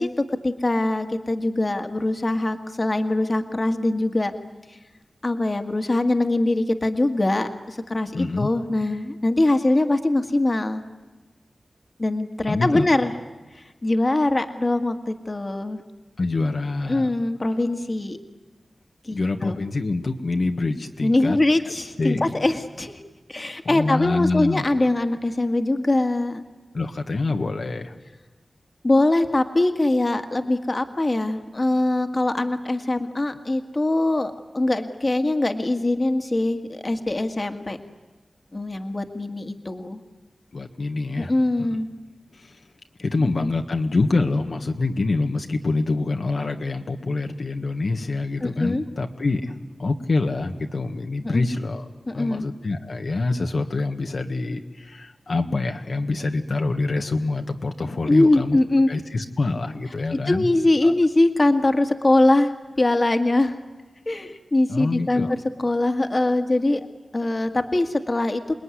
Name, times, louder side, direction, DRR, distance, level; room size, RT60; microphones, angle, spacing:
voice 1, 0.0-4.3 5.2-10.8 12.0-13.1 13.5-15.8 16.9-18.2 19.0-19.6 21.0-23.0 23.3-26.4 28.8-37.8 38.5-40.0 41.2-41.9 43.4-43.5 48.4-48.8 51.2-51.5 52.1-52.5 58.1-58.9 60.1-63.6 64.1-66.9 67.1-68.6, left 2 dB, 35° left, 6 dB, 1.8 m, -22 dB
voice 2, 8.1-8.5 12.5-12.9 16.2-17.1 19.1-21.4 22.0-22.4 23.6-24.6 26.7-28.0 40.5-41.3 42.3-42.6 43.0-51.8 52.1-58.6 58.9-60.5 60.8-60.9 64.7-65.3, left 3 dB, 65° left, 4 dB, 1.5 m, -25 dB
28.0 x 20.5 x 9.9 m, 1.2 s
wide cardioid pair, 100°, 0 cm